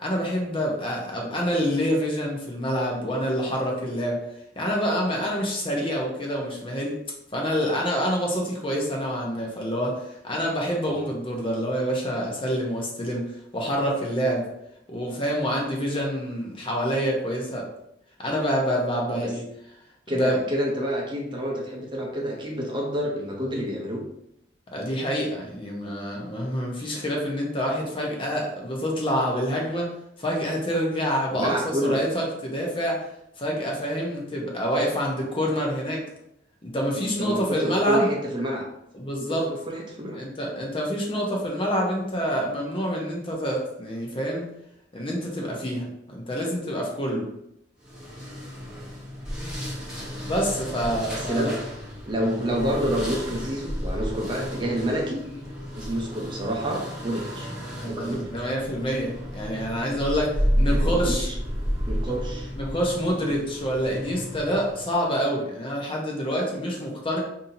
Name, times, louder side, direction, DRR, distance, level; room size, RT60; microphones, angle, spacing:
voice 1, 0.0-4.2 4.6-7.0 7.3-13.2 13.5-14.5 14.9-17.7 18.2-19.4 20.1-20.4 21.3-21.4 24.7-29.9 30.2-33.1 33.4-36.0 36.6-38.1 38.9-39.5 40.2-44.5 44.9-45.9 46.1-47.3 50.2-51.6 57.6-61.3 62.0-62.1 62.6-67.2, equal, 30° left, -1 dB, 0.8 m, -27 dB
voice 2, 20.1-24.0 31.3-32.0 36.9-38.7 39.3-40.2 50.8-51.0 51.3-51.5 52.1-55.2 55.7-57.5 57.8-58.3 60.7-61.3 61.9-62.5, equal, 25° right, -1 dB, 0.6 m, -28 dB
sound 1, 47.8-65.0, equal, 5° right, 1.1 m, -31 dB
5.4 x 2.7 x 2.7 m, 0.79 s
head